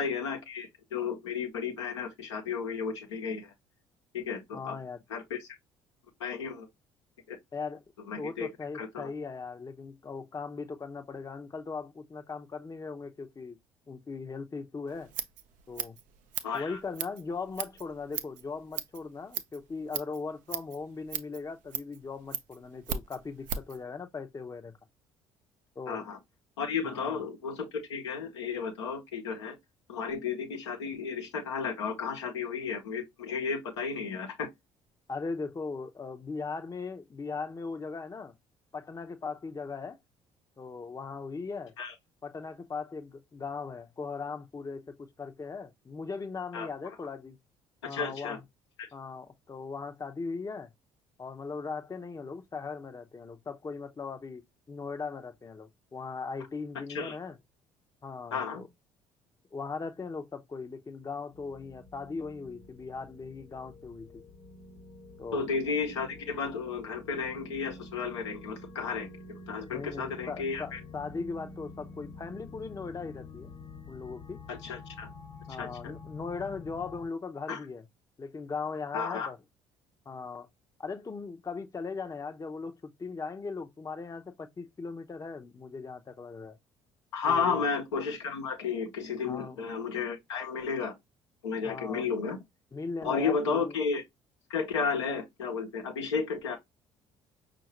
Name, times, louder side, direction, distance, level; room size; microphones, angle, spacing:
voice 1, 0.0-3.5 4.1-4.7 5.1-5.4 6.2-6.7 7.3-7.4 8.1-8.5 8.8-9.1 16.4-16.8 25.9-26.2 26.6-29.6 29.9-34.5 41.8-41.9 46.5-46.7 47.8-48.4 56.9-57.2 58.3-58.7 65.3-69.1 69.5-70.8 74.5-75.1 75.6-75.9 77.5-77.6 78.9-79.3 87.1-90.9 91.4-92.4 93.0-94.0 94.5-96.6, left 5 dB, 85° left, 1.0 m, -33 dB
voice 2, 4.5-5.0 7.5-7.8 8.1-13.6 13.9-15.1 15.7-16.0 16.5-24.7 25.8-26.0 26.8-27.2 35.1-38.3 38.7-40.0 40.6-41.7 42.2-47.4 47.8-48.4 48.9-50.7 51.2-54.4 54.7-57.4 58.0-58.7 59.5-64.2 65.2-65.5 69.7-73.5 73.9-74.4 75.5-77.8 78.2-79.4 80.1-80.5 80.8-86.6 87.2-87.6 89.2-89.6 91.6-92.1 92.7-93.8, left 4 dB, 25° left, 0.8 m, -39 dB
Scissors, 14.9-23.8, right 9 dB, 60° right, 0.6 m, -39 dB
sound 1, 61.3-77.1, left 3 dB, 55° left, 1.3 m, -48 dB
5.5 x 2.5 x 3.0 m
hypercardioid pair, 55°, 15 cm